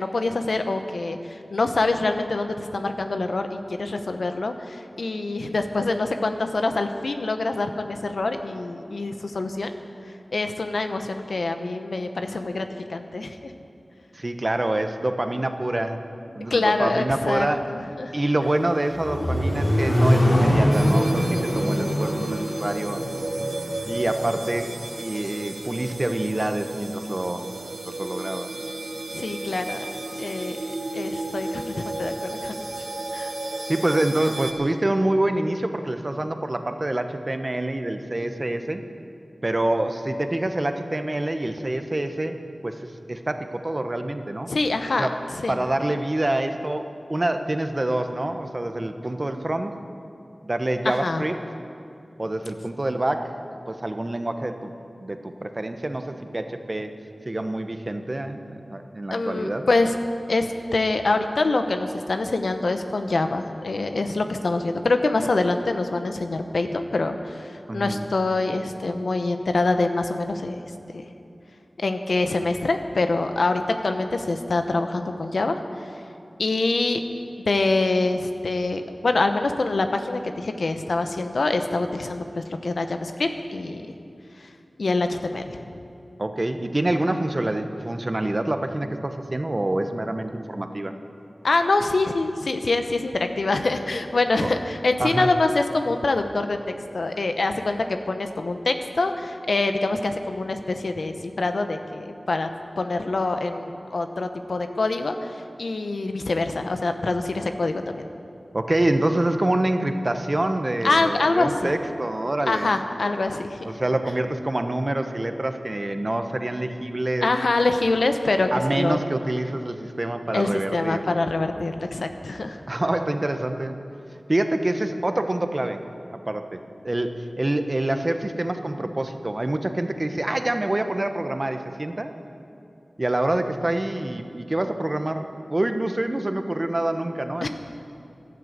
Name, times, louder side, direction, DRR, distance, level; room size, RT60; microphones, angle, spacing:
voice 1, 0.0-9.7 10.3-13.5 16.5-18.1 29.1-29.8 30.2-32.8 33.1-33.3 44.5-45.1 45.4-45.6 50.8-51.2 59.1-60.0 60.3-70.6 70.9-71.0 71.8-75.6 76.4-77.0 77.5-83.8 84.4-84.5 84.8-85.8 91.4-96.6 96.9-102.5 102.8-108.0 110.8-111.7 112.5-113.6 117.2-118.5 118.8-119.0 120.3-122.6 137.4-137.5, left 3 dB, 80° left, 7 dB, 0.9 m, -25 dB
voice 2, 14.1-16.0 16.3-17.6 18.1-23.0 23.9-27.5 27.8-28.5 33.7-38.8 39.4-42.4 42.6-44.5 45.0-45.1 45.5-49.7 50.4-51.4 52.2-54.7 55.0-56.9 57.2-59.7 67.7-68.1 86.2-90.9 94.4-94.5 95.0-95.3 108.5-112.7 113.6-117.3 118.5-121.2 122.7-123.8 124.3-125.8 126.1-132.1 133.0-137.5, right 1 dB, 40° right, 7 dB, 1.1 m, -26 dB
Accelerating revving vroom, 18.4-24.4, equal, 45° left, 3.6 m, -23 dB
sound 1, 20.7-34.5, right 2 dB, 90° right, 1.3 m, -33 dB
12.5 x 12.0 x 8.1 m, 2.6 s
cardioid pair, 45°, 0 cm